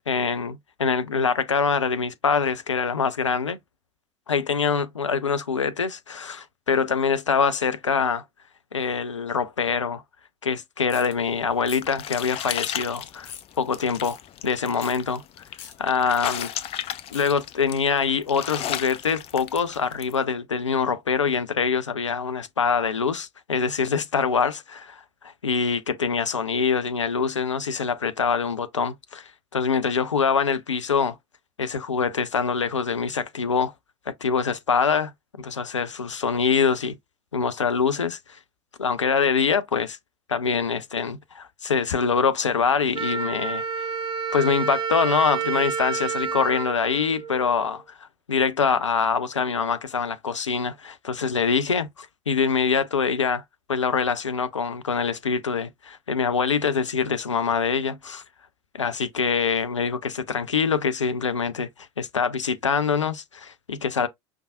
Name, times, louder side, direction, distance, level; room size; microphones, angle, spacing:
voice 1, 0.1-3.6 4.3-8.2 8.7-10.0 10.4-13.3 13.6-14.2 14.4-15.2 15.8-16.5 17.1-31.2 31.6-33.7 34.1-35.1 35.4-37.0 37.3-38.4 38.8-40.0 40.3-43.6 44.3-53.4 53.7-58.2 58.7-61.7 62.0-64.1, left 6 dB, 85° left, 0.6 m, -24 dB
sound 1, 10.9-11.1 11.7-11.9 12.4-12.7 13.3-13.5 14.0-14.2 14.8-15.0 15.5-15.7 16.3-16.5 17.1-17.3, left 8 dB, 55° left, 1.9 m, -41 dB
sound 2, 11.3-20.2, left 11 dB, 40° left, 0.7 m, -35 dB
Wind instrument woodwind instrument, 42.9-47.7, right 6 dB, 30° right, 0.8 m, -29 dB
5.3 x 3.5 x 2.3 m
figure-of-eight pair, 75°, 15 cm